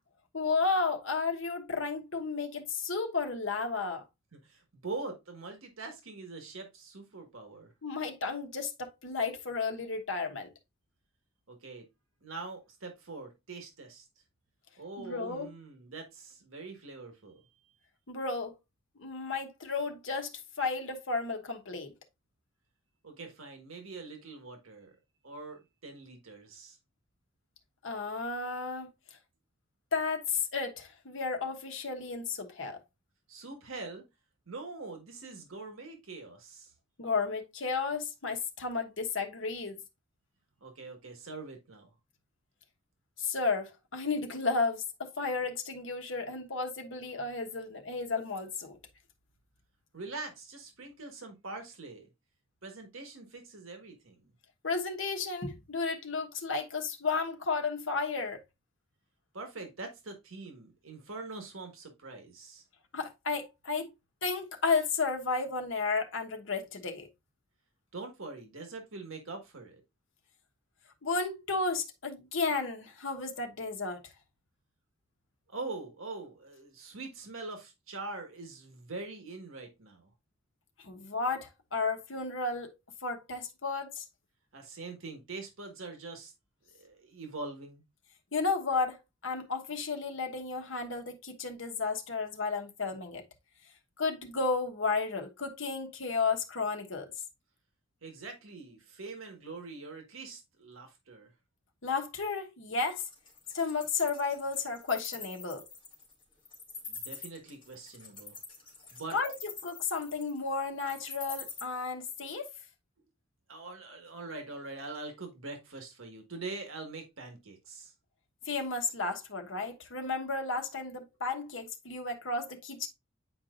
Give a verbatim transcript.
Wow, are you trying to make it super lava? Both. Multitasking is a chef's superpower. My tongue just applied for early retirement. Okay, now step four, taste test. Oh, Bro, mm, that's very flavorful. bro, my throat just filed a formal complaint. Okay, fine. Maybe a little water or ten liters. Ah, that's it. We are officially in soup hell. Soup hell? No, this is gourmet chaos. Gourmet chaos, my stomach disagrees. Okay, okay, serve it now. Sir, I need gloves, a fire extinguisher, and possibly a hazel, hazel malt suit. Relax, just sprinkle some parsley. Presentation fixes everything. Presentation, dude, it looks like a swamp caught on fire. Perfect, that's the theme. Inferno Swamp Surprise. I, I, I think I'll survive on air and regret today. Don't worry, dessert will make up for it. Burnt toast again. How was that dessert? Oh, oh, uh, sweet smell of char is very in right now. What? Our funeral for test pods? Uh, same thing, taste buds are just uh, evolving. You know what? I'm officially letting you handle the kitchen disasters while I'm filming it. Could go viral. Cooking Chaos Chronicles. Exactly, fame and glory, or at least laughter. Laughter? Yes. Stomach survivals are questionable. Definitely questionable. But Can't you cook something more natural and safe? all, all right, all right. I'll, I'll cook breakfast for you. Today I'll make pancakes. Famous last word, right? Remember last time the pancakes flew across the kitchen?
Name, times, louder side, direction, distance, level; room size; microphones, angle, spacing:
voice 1, 0.3-4.0 7.8-10.5 15.0-15.5 18.1-18.5 19.0-20.3 20.6-21.9 27.8-28.9 29.9-32.8 37.0-39.8 43.2-48.8 54.6-58.4 62.9-63.9 64.2-67.1 71.0-74.0 80.8-82.7 83.0-84.0 88.3-93.2 94.0-97.1 101.8-103.0 103.5-105.6 109.1-109.3 109.6-112.5 118.5-122.9, left 4 dB, 65° left, 1.1 m, -33 dB
voice 2, 4.3-7.7 11.5-11.8 12.2-14.1 14.8-17.4 23.0-24.9 25.2-26.8 33.3-34.0 34.5-36.7 40.6-41.9 49.9-52.1 52.6-54.3 59.3-62.6 67.9-69.8 75.5-80.1 84.5-86.3 86.7-87.8 98.0-101.3 106.9-108.4 108.9-109.2 113.5-117.9, right 3 dB, 80° right, 1.5 m, -43 dB
Wild animals, 103.0-111.6, left 5 dB, 25° left, 2.3 m, -44 dB
8.8 x 4.6 x 2.5 m
head